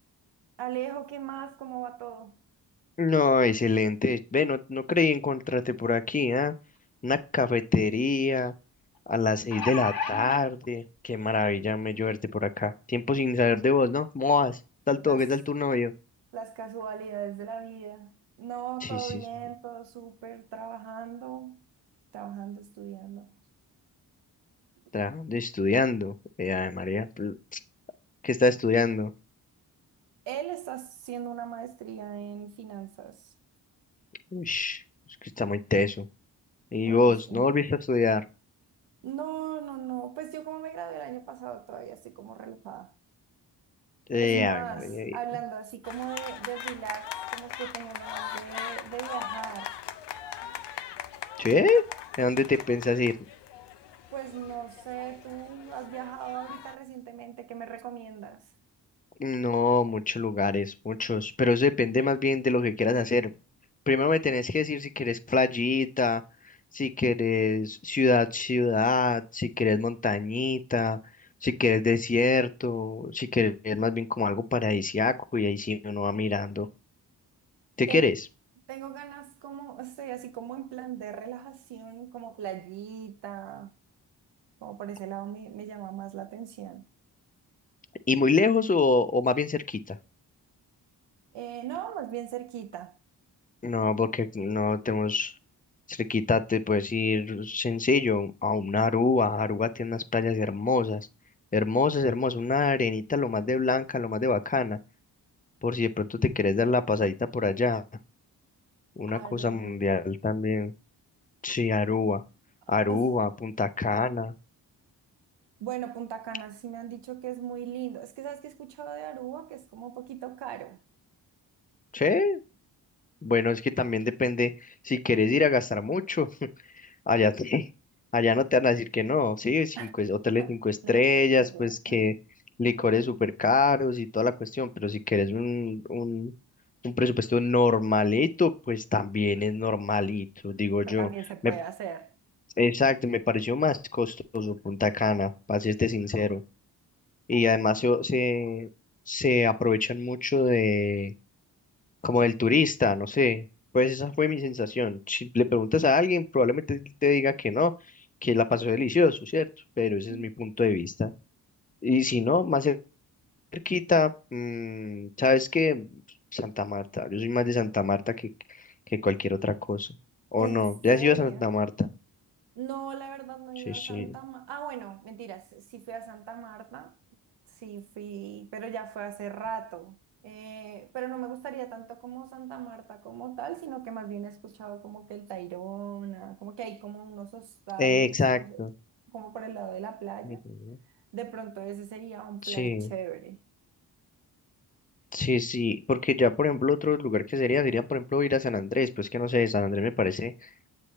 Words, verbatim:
Alejo, ¿qué más? ¿Cómo va todo? No, excelente. Ve, no, no creí encontrarte por aquí, ¿ah? Una cafetería a las seis de la tarde. Qué maravilla me verte por acá. Tiempo sin saber de vos, ¿no? ¿Cómo vas? ¿Qué tal todo? ¿Qué Las, tal tu novio? las casualidades de la vida. No, Sí, todo sí, sí. bien, todo súper, trabajando, trabajando, estudiando. Trabajando y estudiando. Eh, ay, María, pues, ¿qué está estudiando? Él está haciendo una maestría en finanzas. Uy, es que está muy teso. ¿Y Uy, vos? ¿No sí. volviste a estudiar? No, no, no. Pues yo como me gradué el año pasado todavía estoy como relajada. Es Eh, ay, más, María. hablando así como de, de relax, como que tengo ganas de, de viajar. ¿Sí? ¿A dónde te pensás ir? Pues no sé, tú has viajado ahorita recientemente, ¿qué me recomiendas? No, muchos lugares, muchos, pero eso depende más bien de lo que quieras hacer. Primero me tenés que decir si quieres playita, si quieres ciudad, ciudad, si quieres montañita, si quieres desierto, si quieres más bien como algo paradisíaco y ahí sí uno va mirando. ¿Qué Ten- quieres? Tengo ganas como, estoy así como en plan de relajación, como playita, como por ese lado me, me llama más la atención. ¿Y muy lejos o, o más bien cerquita? Eh, no, más bien cerquita. No, porque no tenemos cerquita, te puedes ir sencillo a una Aruba. Aruba tiene unas playas hermosas, hermosas, hermosas, una arenita lo más de blanca, lo más de bacana, por si de pronto te quieres dar la pasadita por allá. Una cosa Aruba. mundial también. Sí, Aruba, Pues Aruba, Punta Cana. bueno, Punta Cana sí me han dicho que es muy lindo. Es que sabes que he escuchado de Aruba que es como un poquito caro. Sí, bueno, es que también depende si quieres ir a gastar mucho. Allá, te- allá no te van a decir que no, sí, cinco, es- hoteles cinco estrellas, pues Mentiras. que licores súper caros y toda la cuestión, pero si quieres un, un, un presupuesto normalito, pues también es normalito, digo Pero yo. también se puede Me, hacer. exacto, me pareció más costoso Punta Cana, para serte sincero. Y además se, se, se aprovechan mucho de como del turista, no sé. Pues esa fue mi sensación. Si le preguntas a alguien, probablemente te diga que no, que la pasó delicioso, ¿cierto? Pero ese es mi punto de vista. Y si no, más cerquita, mm, ¿sabes qué? Santa Marta. Yo soy más de Santa Marta que, que cualquier otra cosa. ¿O ¿En no? ¿Ya has ido a serio? Santa Marta? No, la verdad no he ido Sí, a Santa sí. Marta. Ah, bueno, mentiras, sí fui a Santa Marta, sí fui, pero ya fue hace rato. Eh, pero no me gustaría tanto como Santa Marta como tal, sino que más bien he escuchado como que el Tayrona, como que hay como unos Eh, hostales, eh, exacto. como por el lado de la playa. Ujú. De pronto ese sería un plan Sí. chévere. Sí, sí, porque ya por ejemplo otro lugar que sería, sería por ejemplo ir a San Andrés, pues que no sé, San Andrés me parece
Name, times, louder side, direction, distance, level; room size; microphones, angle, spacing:
voice 1, 0.6-2.4 15.0-15.3 16.3-21.6 22.1-23.4 30.3-33.3 36.8-37.4 39.0-42.9 44.2-49.7 50.4-50.6 54.1-58.4 77.9-78.0 78.7-83.7 84.6-86.9 91.3-93.0 109.1-109.7 112.9-113.1 115.6-120.8 129.8-129.9 130.4-130.5 130.8-132.1 140.9-142.1 147.3-147.8 160.1-160.3 170.4-170.7 170.9-171.4 172.6-177.0 177.6-180.0 180.2-188.6 189.1-190.4 191.1-193.4, right 10 dB, 90° right, 0.7 m, -38 dB
voice 2, 3.0-6.5 7.0-8.5 9.1-14.6 14.9-15.9 18.8-19.1 24.9-27.6 28.2-29.1 34.3-34.8 35.2-36.1 36.7-38.2 44.1-44.6 44.9-45.1 51.4-51.9 52.2-53.1 59.2-63.3 63.9-66.2 66.7-71.0 71.4-76.7 77.8-78.1 88.1-90.0 93.6-95.3 95.9-101.1 101.5-104.8 105.6-107.8 109.0-110.7 111.4-112.2 112.7-114.3 121.9-122.4 123.2-126.3 127.1-127.7 128.1-132.1 132.6-136.3 136.8-141.1 141.4-141.5 142.6-146.4 147.3-148.7 149.1-151.1 152.0-153.4 153.7-157.7 158.2-159.5 159.8-161.1 161.8-162.8 163.7-165.9 166.3-168.1 168.9-169.9 170.3-171.9 173.7-174.1 187.8-188.7 190.2-190.4 190.7-190.8 192.4-192.9 195.1-200.5, left 4 dB, 20° left, 0.6 m, -25 dB
sound 1, 9.2-10.4 11.3-11.4 11.8-11.9, left 6 dB, 60° left, 1.2 m, -32 dB
sound 2, 45.8-56.7, left 11 dB, 75° left, 0.6 m, -40 dB
7.2 x 3.4 x 4.2 m
cardioid pair, 45°, 42 cm